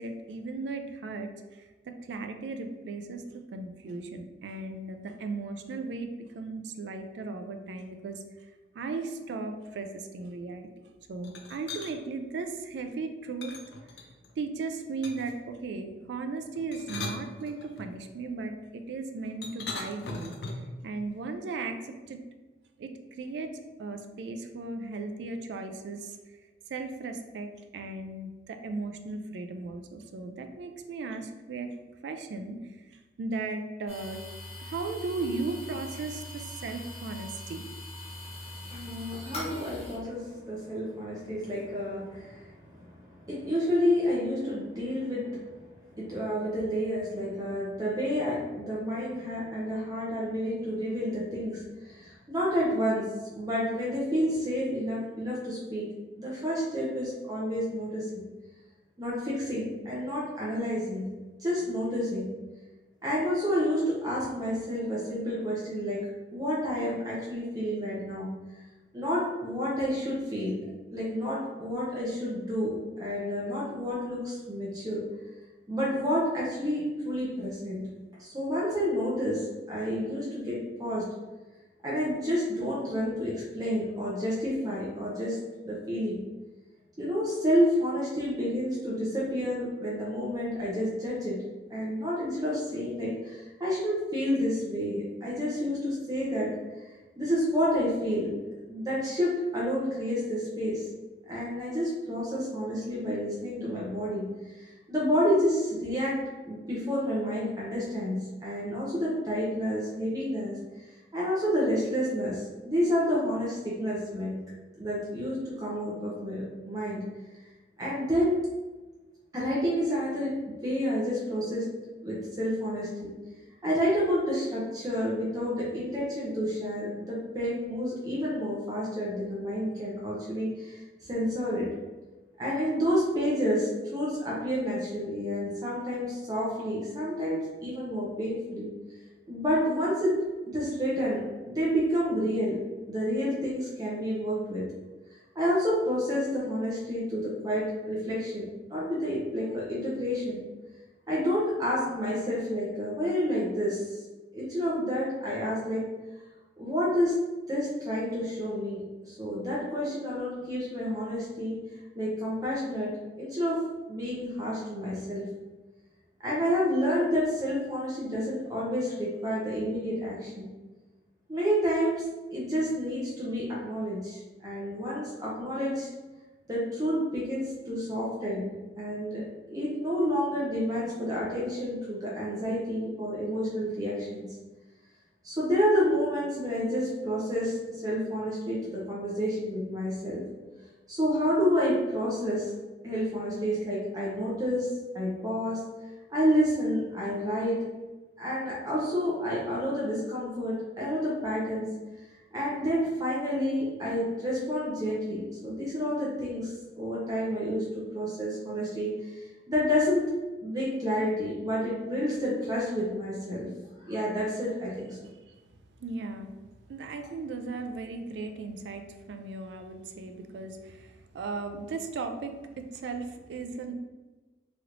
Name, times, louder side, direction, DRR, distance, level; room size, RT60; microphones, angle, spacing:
voice 1, 0.0-1.3 1.9-8.2 8.7-10.7 11.1-13.6 14.4-20.3 20.8-22.2 22.8-26.2 26.7-31.7 32.0-32.6 33.2-34.2 34.6-37.7 215.2-215.3 215.8-216.3 216.7-223.7, right 3 dB, 75° right, 6 dB, 0.3 m, -36 dB
sound 1, 11.2-11.9 13.4-14.3 15.0-15.4 16.6-17.9 19.4-20.7, left 3 dB, 70° left, 0.4 m, -39 dB
sound 2, 33.9-40.0, left 1 dB, 35° left, 0.9 m, -42 dB
voice 2, 38.7-45.3 45.9-53.1 53.3-55.9 56.2-58.2 59.0-61.1 61.4-62.3 63.0-66.0 66.3-68.3 68.9-70.5 70.9-75.0 75.7-77.9 78.2-81.1 81.8-85.4 85.6-86.2 87.0-91.4 91.7-96.5 96.8-96.9 97.2-98.3 98.7-100.9 101.3-106.2 106.5-110.6 111.1-114.4 114.8-117.0 117.8-118.4 119.3-121.7 122.0-123.1 123.6-131.7 132.4-138.7 139.3-140.1 140.5-142.6 142.9-144.7 145.3-150.4 151.1-154.0 154.3-155.8 156.6-157.1 157.5-161.6 162.0-163.6 163.9-165.3 166.2-170.5 171.3-172.0 172.3-175.9 176.5-178.5 178.8-179.2 179.5-184.2 185.2-190.2 190.9-192.5 192.8-194.7 194.9-195.6 196.1-197.6 198.2-201.7 202.3-210.0 210.4-213.5 213.9-215.0, equal, 20° right, -7 dB, 0.6 m, -29 dB
3.1 x 2.9 x 2.5 m, 1.2 s
head